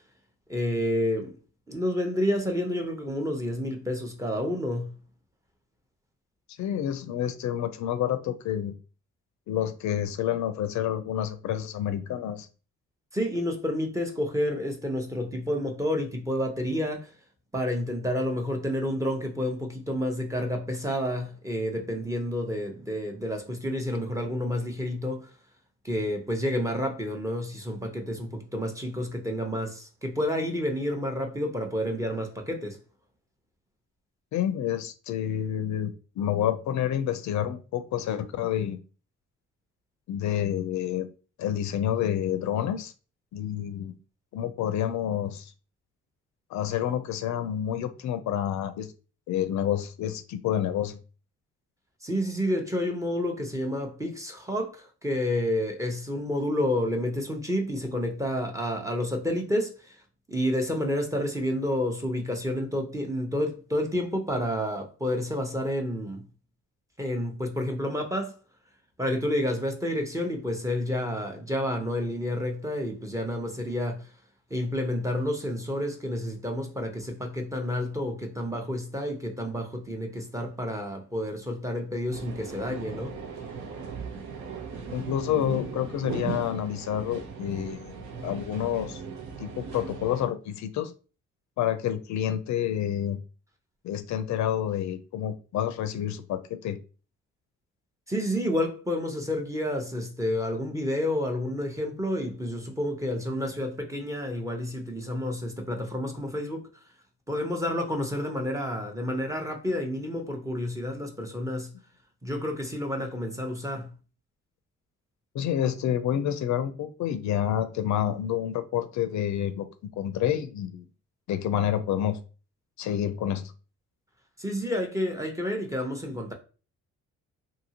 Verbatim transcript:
Eh, nos vendría saliendo yo creo que como unos diez mil pesos cada uno. Sí, es este, mucho más barato que los que suelen ofrecer algunas empresas americanas. Sí, y nos permite escoger este, nuestro tipo de motor y tipo de batería para intentar a lo mejor tener un dron que pueda un poquito más de carga pesada, eh, dependiendo de, de- de las cuestiones y a lo mejor alguno más ligerito que pues llegue más rápido, ¿no? Si son paquetes un poquito más chicos, que tenga más, que pueda ir y venir más rápido para poder enviar más paquetes. Sí, este, me voy a poner a investigar un poco acerca de, de el diseño de drones y cómo podríamos hacer uno que sea muy óptimo para es- el negocio, este tipo de negocio. Sí, sí, sí, de hecho hay un módulo que se llama PixHawk, que es un módulo, le metes un chip y se conecta a, a los satélites y de esa manera está recibiendo su ubicación en todo, ti- en todo, el, todo el tiempo para poderse basar en, en, pues por ejemplo, mapas, para que tú le digas, ve a esta dirección y pues él ya, ya va, ¿no? En línea recta y pues ya nada más sería implementar los sensores que necesitamos para que sepa qué tan alto o qué tan bajo está y qué tan bajo tiene que estar para poder soltar el pedido sin que se dañe, ¿no? Incluso creo que sería analizar eh, algunos tipos protocolos o requisitos para que el cliente eh, esté enterado de cómo va a recibir su paquete. Sí, sí, sí, igual podemos hacer guías, este, algún video, algún ejemplo y pues yo supongo que al ser una ciudad pequeña, igual y si utilizamos este, plataformas como Facebook, podemos darlo a conocer de manera, de manera rápida y mínimo por curiosidad las personas, yo creo que sí lo van a comenzar a usar. Pues sí, este, voy a investigar un poco y ya te mando un reporte de lo que encontré y de qué manera podemos seguir con esto. Sí, sí, hay que, hay que ver y quedamos en contacto.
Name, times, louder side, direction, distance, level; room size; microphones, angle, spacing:
voice 1, 0.5-1.3 1.7-4.9 13.1-17.1 17.5-25.3 25.8-32.8 52.0-60.0 60.3-66.2 67.0-68.3 69.0-74.1 74.5-83.2 98.1-106.7 107.3-111.7 112.2-113.9 124.4-126.3, left 1 dB, 10° right, 0.7 m, -29 dB
voice 2, 6.6-8.7 9.5-12.5 34.3-38.8 40.1-41.1 41.4-42.9 43.3-44.0 44.3-45.5 46.5-48.9 49.3-51.0 84.9-89.0 89.4-90.9 91.6-93.2 93.8-96.8 115.3-119.7 120.0-120.8 121.3-122.2 122.8-123.5, left 10 dB, 70° left, 0.5 m, -28 dB
sound 1, 82.1-90.3, right 5 dB, 70° right, 0.8 m, -38 dB
2.7 x 2.7 x 2.8 m
cardioid pair, 90°, 30 cm